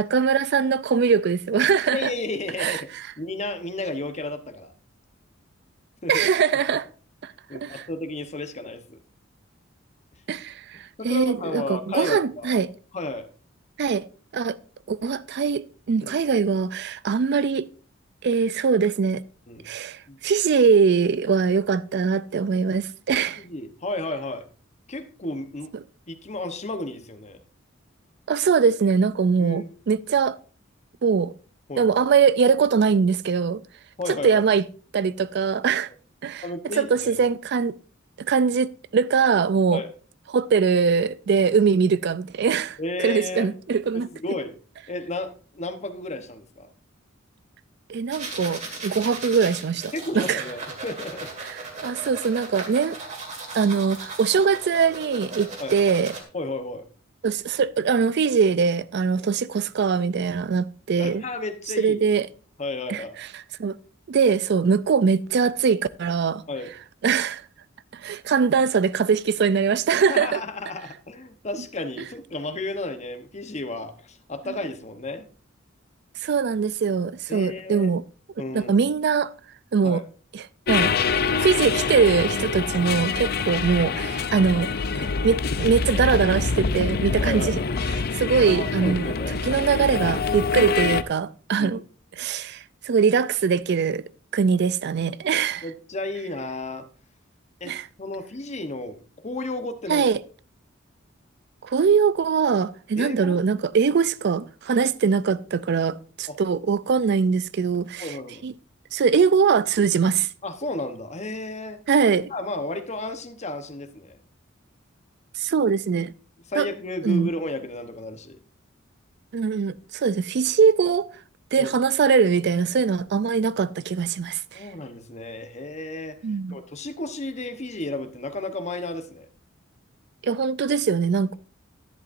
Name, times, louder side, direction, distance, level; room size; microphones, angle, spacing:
voice 1, 0.0-2.1 2.6-3.1 6.1-6.9 7.2-7.9 10.3-12.7 13.8-14.1 14.3-14.6 14.9-17.7 18.2-19.2 19.6-23.4 28.3-30.4 31.0-31.3 31.8-33.6 34.1-34.6 34.9-35.9 36.2-36.4 36.8-37.7 38.2-39.8 40.3-44.1 47.9-50.4 51.4-53.0 53.5-56.1 57.2-61.2 61.8-62.3 62.9-63.8 64.1-66.4 67.0-67.4 67.9-70.4 74.5-74.6 76.2-78.0 78.5-79.3 79.7-80.0 80.3-81.0 81.4-87.5 88.1-89.1 89.4-91.8 92.2-94.0 94.3-95.6 97.7-97.9 99.9-100.2 101.6-108.2 108.4-108.5 108.9-110.3 111.9-112.3 115.4-116.1 116.6-116.7 117.0-117.3 119.3-121.1 121.5-124.6 126.2-126.6 130.2-131.3, right 6 dB, 55° right, 0.4 m, -22 dB
voice 2, 1.9-2.9 3.2-4.7 6.0-6.2 7.5-9.0 11.0-12.5 12.9-13.3 16.0-16.2 19.5-19.6 20.1-20.2 23.1-24.4 24.9-25.7 26.1-27.4 29.4-29.6 31.7-31.9 34.0-34.4 36.4-37.1 39.7-39.9 42.8-43.5 43.9-44.5 44.9-46.7 49.9-51.3 55.6-55.7 56.3-56.8 59.2-59.3 61.0-62.0 62.6-63.2 66.5-66.7 70.1-75.2 77.3-77.9 78.4-78.7 79.8-80.0 87.2-87.7 88.5-89.9 91.6-91.8 95.6-96.9 97.6-99.0 99.2-100.1 103.0-103.4 106.3-106.4 108.0-108.4 110.4-111.8 112.3-114.2 116.5-118.4 121.6-121.7 124.5-126.2 126.5-129.3, left 2 dB, 35° left, 1.0 m, -33 dB
sound 1, 48.1-56.2, right 3 dB, 35° right, 2.0 m, -37 dB
sound 2, 80.7-91.0, left 5 dB, 50° left, 0.5 m, -25 dB
11.0 x 10.5 x 2.6 m
head